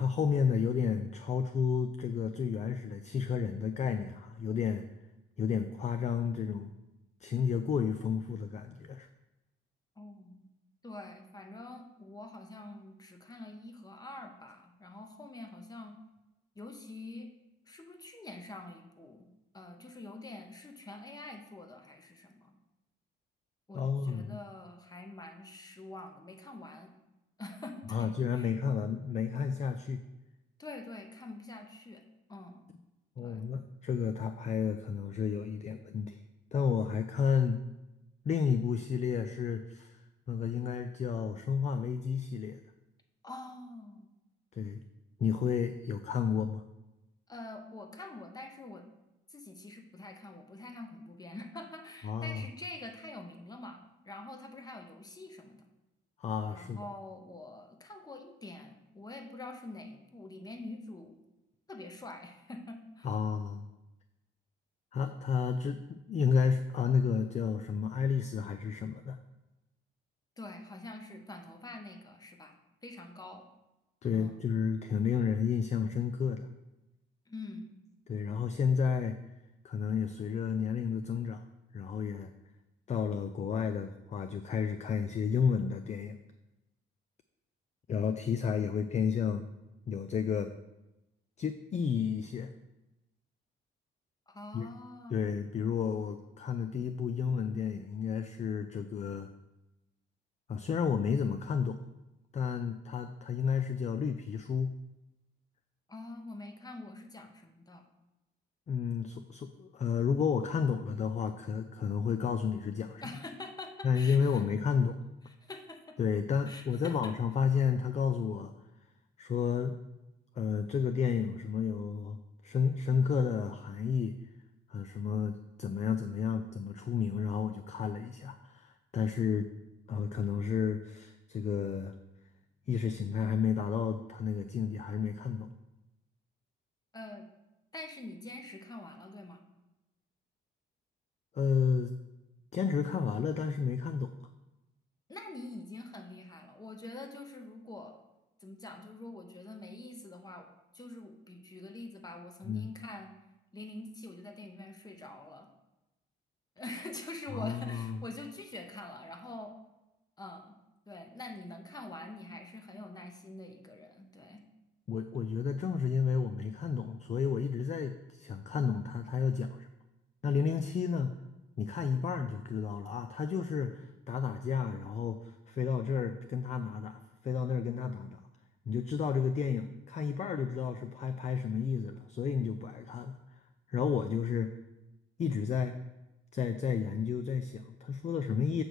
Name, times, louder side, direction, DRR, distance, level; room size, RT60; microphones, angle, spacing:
voice 1, 0.0-4.9 5.4-6.7 7.2-9.1 23.7-24.4 27.9-30.0 33.2-36.2 36.5-37.6 38.3-40.0 40.3-42.6 44.5-44.8 45.2-46.6 52.0-52.4 56.2-56.8 63.0-63.7 64.9-69.2 74.0-76.5 78.1-79.2 79.6-81.4 81.7-82.3 82.9-86.2 87.9-89.5 89.9-90.5 91.4-92.5 94.5-94.7 95.1-99.3 100.5-101.8 102.3-104.8 108.7-113.0 113.8-115.0 116.0-118.5 119.2-119.8 120.4-122.2 122.4-124.1 124.7-129.5 129.9-131.9 132.7-135.5 141.3-141.9 142.5-144.1 152.5-152.7 157.3-158.0 164.9-169.7 170.2-171.2 171.6-178.2 178.7-183.2 183.7-184.5 185.2-185.8 186.3-188.6, left 6 dB, 35° left, 10 dB, 0.4 m, -31 dB
voice 2, 10.0-10.5 10.8-16.0 16.5-17.3 17.7-19.3 19.5-22.5 23.7-26.9 27.4-28.5 30.6-32.0 32.3-32.6 33.2-33.5 43.2-44.1 47.3-48.9 49.3-55.7 56.5-61.2 61.7-63.1 70.4-73.5 74.1-74.4 77.3-77.7 94.3-95.4 105.9-107.9 113.0-114.5 115.2-116.0 116.5-117.1 136.9-137.3 137.7-139.4 145.1-148.0 148.4-150.5 150.7-153.1 153.5-155.5 156.6-159.6 160.2-160.6 160.9-164.4, left 2 dB, 20° left, 6 dB, 0.9 m, -46 dB
7.7 x 3.3 x 6.2 m, 0.98 s
cardioid pair, 90°, 20 cm